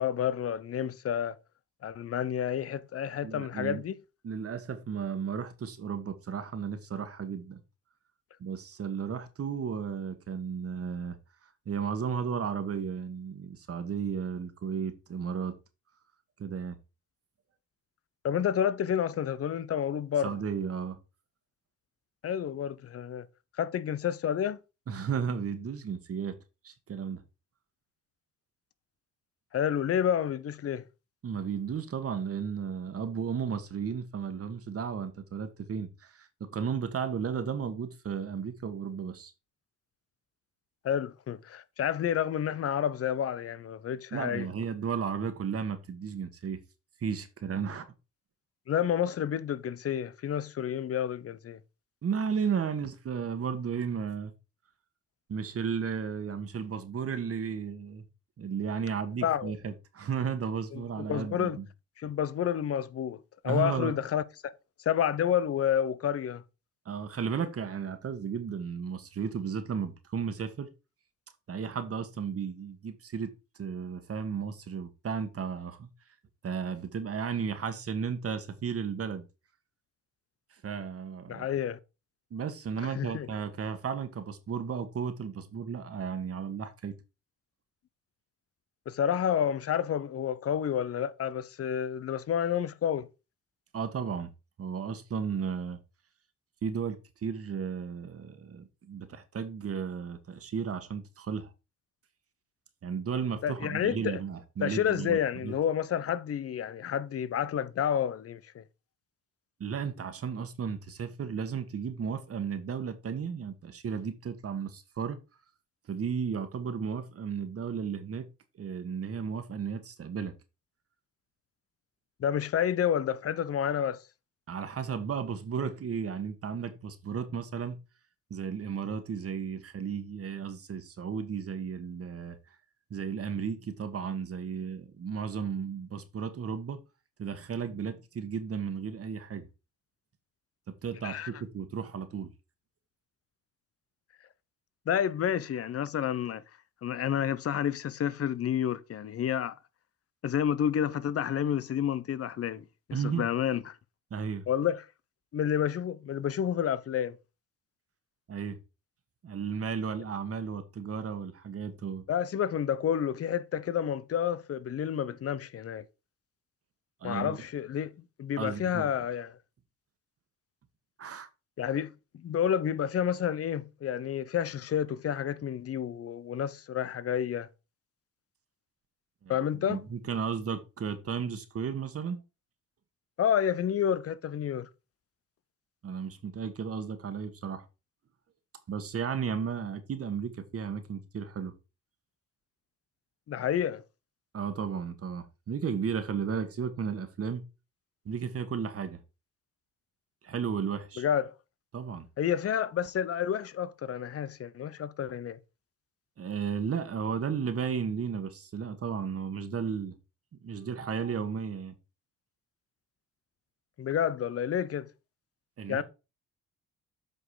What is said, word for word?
بره النمسا، المانيا، اي حته اي حته من لا الحاجات لل- دي. للأسف ما ما رحتش أوروبا بصراحة، أنا نفسي أروحها جدا. بس اللي رحته آه، كان آه، هي معظمها دول عربية، يعني السعودية، الكويت، إمارات كده يعني. طب انت اتولدت فين اصلا؟ انت بتقول انت مولود بره. السعودية اه. حلو برضه، شغال. خدت الجنسيه السعوديه؟ ما بيدوش جنسيات، مش الكلام ده. حلو، ليه بقى ما بيدوش ليه؟ ما بيدوش طبعا، لأن أب وأم مصريين، فما لهمش دعوة أنت اتولدت فين. القانون بتاع الولادة ده موجود في أمريكا وأوروبا بس. حلو. مش عارف ليه، رغم ان احنا عرب زي بعض يعني ما فرقتش في لا، ما حاجه. هي الدول العربية كلها ما بتديش جنسية، مفيش الكلام ده. لما مصر بيدوا الجنسيه، في ناس سوريين بياخدوا الجنسيه. ما علينا يعني، است- برضو إيه، ما مش ال يعني مش الباسبور اللي اللي يعني يعديك في أي حتة. ده باسبور على قد. الباسبور في الباسبور المظبوط، او اخره اه. يدخلك في س- سبع دول و- وقرية. اه خلي بالك، يعني اعتز جدا مصريته، بالذات لما بتكون مسافر. اي حد اصلا بيجيب سيرة آه، فاهم مصر وبتاع، انت انت بتبقى يعني حاسس ان انت سفير البلد. ف ده حقيقة. بس انما ك... ك... ك- فعلا كباسبور بقى وقوة الباسبور، لا يعني على الله حكايته. بصراحة هو مش عارف هو هو قوي ولا لأ، بس اللي بسمعه ان هو مش قوي. اه طبعا، هو اصلا آه، في دول كتير آه، بتحتاج آه، تأشيرة عشان تدخلها. يعني الدول المفتوحة يعني ايه الت- قليلة، تأشيرة ماليزيا ازاي؟ يعني اللي والحاجات. هو مثلا حد ي- يعني حد يبعت لك دعوة ولا ايه؟ مش فاهم. لا، انت عشان اصلا تسافر لازم تجيب موافقة من الدولة التانية، يعني التأشيرة دي بتطلع من السفارة. فدي يعتبر موافقة من الدولة اللي هناك آه، ان هي موافقة ان هي تستقبلك. ده مش في اي دول، ده في حتت معينة بس. على حسب بقى باسبورك ايه، يعني انت عندك باسبورات مثلا زي الاماراتي، زي الخليجي، آه، قصدي زي السعودي، زي ال- زي الامريكي طبعا، زي معظم باسبورات اوروبا تدخلك بلاد كتير جدا من غير اي حاجة. انت بتقطع التيكت وتروح على طول. طيب ماشي، يعني مثلا انا انا بصراحة نفسي اسافر نيويورك، يعني هي زي ما تقول كده فتاة احلامي، بس دي منطقة احلامي بس بامان. ايوه. والله، من اللي بشوفه من اللي بشوفه في الافلام. ايوه، المال والاعمال والتجارة والحاجات و... لا سيبك من ده كله، في حته كده منطقه في بالليل ما بتنامش هناك. ما آه، اعرفش ليه بيبقى قصدك. فيها يعني. يعني بي- بيقول لك بيبقى فيها مثلا ايه، يعني فيها شاشات وفيها حاجات من دي و... وناس رايحه جايه. فاهم انت؟ ممكن قصدك تايمز سكوير مثلا. اه، هي في نيويورك، حته في نيويورك. انا مش متأكد قصدك على ايه بصراحة. بس يعني أما أكيد أمريكا فيها أماكن كتير حلوة. ده حقيقه. أه طبعا طبعا، أمريكا كبيرة، خلي بالك، سيبك من الأفلام. أمريكا فيها كل حاجة، الحلو والوحش. بجد. طبعا. هي فيها بس ال- الوحش اكتر، انا حاسس يعني الوحش اكتر هناك. آه لا، هو ده اللي باين لينا، بس لا طبعا، هو مش ده ال... مش دي الحياة اليومية يعني. بجد والله، ليه كده؟ يعني لا.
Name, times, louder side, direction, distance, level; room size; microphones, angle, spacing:
voice 1, 0.0-1.4 1.8-4.0 18.2-20.3 22.2-23.3 23.6-24.6 29.5-30.9 40.8-44.5 48.7-51.6 59.2-59.5 60.7-61.6 62.0-63.2 63.4-64.5 64.9-66.4 81.3-81.8 82.8-83.3 88.9-93.1 103.4-104.2 104.6-108.6 122.2-124.0 141.0-141.3 144.9-146.4 146.8-149.5 150.2-153.8 154.5-154.8 155.3-157.2 162.1-165.8 167.0-169.4 171.6-177.5 179.3-179.8 183.2-184.7 193.3-193.8 201.0-201.3 202.2-205.4 213.8-214.9 215.7-215.8, left 9 dB, 50° left, 0.8 m, -30 dB
voice 2, 3.2-3.8 4.2-7.6 8.4-11.2 11.6-15.6 16.4-16.8 20.2-21.0 24.9-26.4 26.6-27.2 31.2-39.3 44.1-46.6 47.0-47.9 52.0-54.3 55.3-58.0 58.4-61.6 63.4-64.0 66.8-70.7 71.5-73.3 73.6-75.9 76.4-79.2 80.6-81.5 82.3-86.9 93.7-94.3 94.6-95.8 96.6-101.5 102.8-105.5 109.6-115.2 115.9-118.3 118.6-120.3 124.5-127.8 128.3-132.4 132.9-136.8 137.2-139.5 140.7-142.3 152.9-153.3 154.1-154.4 158.3-158.6 159.2-162.0 167.0-167.4 168.4-168.9 171.0-171.3 179.2-179.4 179.7-182.2 185.8-187.6 188.7-191.5 194.3-197.4 198.0-199.0 200.2-201.0 201.7-202.1 206.2-210.0 210.4-211.7 215.6-215.8, right 6 dB, 50° right, 1.6 m, -34 dB
8.0 x 5.3 x 4.8 m
cardioid pair, 90°, 30 cm